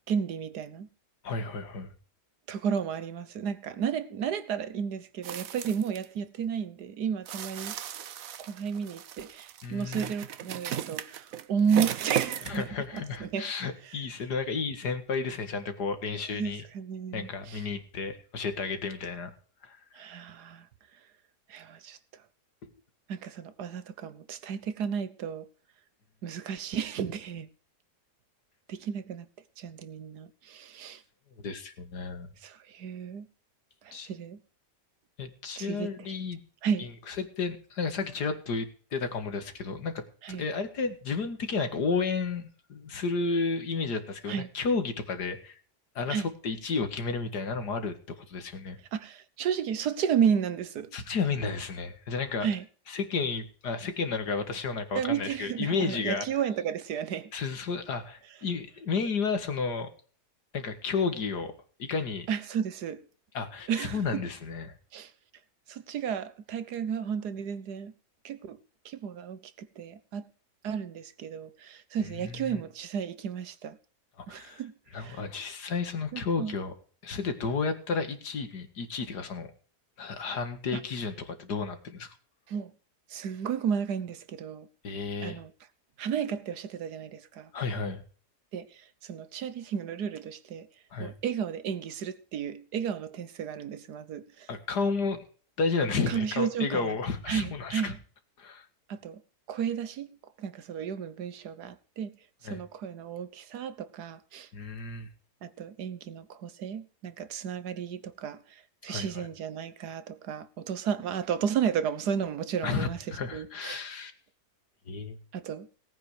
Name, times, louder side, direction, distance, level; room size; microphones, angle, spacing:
voice 1, 0.1-0.9 2.5-7.7 8.4-12.7 12.9-13.5 13.8-14.0 16.1-17.6 19.9-20.7 21.5-22.0 23.1-25.5 26.2-27.5 28.7-29.3 29.6-31.0 32.4-33.3 33.8-34.4 35.6-35.9 36.6-36.8 40.2-40.4 44.3-44.5 46.1-46.3 48.9-50.9 52.4-52.6 54.9-57.3 62.3-63.0 63.7-64.2 64.9-65.1 65.7-67.9 68.2-68.6 68.8-70.3 70.6-73.8 74.3-75.2 76.1-76.5 80.7-80.8 82.5-82.7 83.1-84.7 85.2-85.5 86.0-87.5 88.5-90.7 91.0-94.5 96.1-96.9 97.3-98.0 98.9-99.2 99.5-102.1 102.5-104.5 105.4-113.0 113.3-113.8 115.3-115.7, right 7 dB, 85° right, 1.6 m, -33 dB
voice 2, 1.2-1.9 9.6-10.1 12.5-16.6 17.1-19.3 19.6-20.0 31.4-32.3 33.9-34.1 35.2-36.4 36.8-40.0 40.3-45.6 46.0-48.8 50.9-52.5 52.9-56.3 57.3-59.9 60.5-61.5 61.8-62.3 63.3-64.7 72.0-72.6 74.2-74.6 74.9-76.7 77.0-79.5 80.0-82.1 84.8-85.4 87.5-88.0 90.9-91.1 94.5-95.2 95.6-97.9 98.4-98.7 102.4-102.6 104.5-105.1 108.8-109.3 112.6-114.1 114.9-115.2, left 4 dB, 90° left, 2.4 m, -32 dB
sound 1, 5.2-6.0 7.3-12.7 13.0-13.1, right 10 dB, 65° right, 1.2 m, -35 dB
18.0 x 9.1 x 5.0 m
omnidirectional pair, 1.7 m